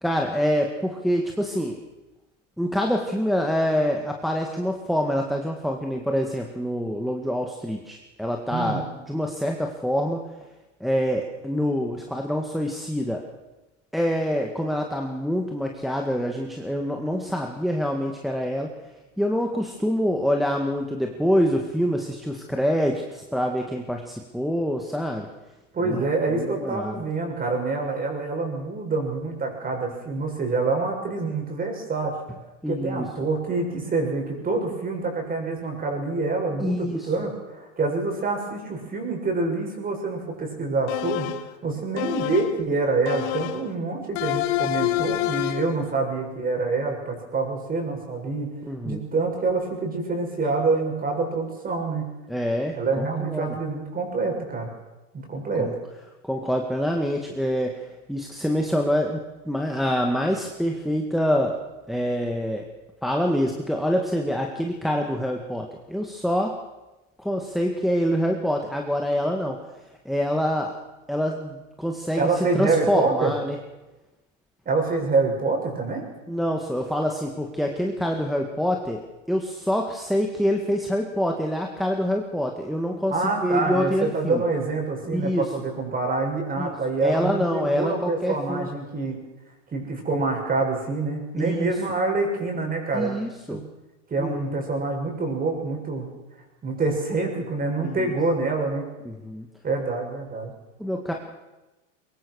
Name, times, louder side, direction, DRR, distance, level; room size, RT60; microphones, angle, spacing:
voice 1, 0.0-1.8 2.6-10.2 10.8-13.2 13.9-18.7 19.2-25.3 25.8-27.0 32.6-33.1 36.6-37.1 48.7-49.0 52.3-53.6 55.5-55.7 56.2-61.6 61.9-62.7 63.0-66.5 67.2-69.6 70.1-70.8 71.1-73.6 76.3-79.0 79.3-84.4 85.1-85.5 86.6-86.7 87.0-88.7 91.4-91.7 92.9-93.6 94.2-94.6 97.8-98.1 99.1-99.5 100.8-101.1, equal, ahead, 1 dB, 1.9 m, -26 dB
voice 2, 8.5-8.8 25.7-32.1 32.7-48.5 48.8-52.0 52.7-54.7 55.1-55.7 72.2-73.3 74.7-76.1 83.1-89.2 89.7-93.1 93.5-93.6 94.1-96.1 96.6-98.9 99.6-100.5, right 3 dB, 25° right, 2 dB, 7.1 m, -26 dB
sound 1, 40.9-41.5 42.0-42.6 43.1-43.7 44.2-45.8, left 15 dB, 60° left, 1.5 m, -27 dB
23.0 x 22.0 x 6.5 m, 1.1 s
supercardioid pair, 120°, 37 cm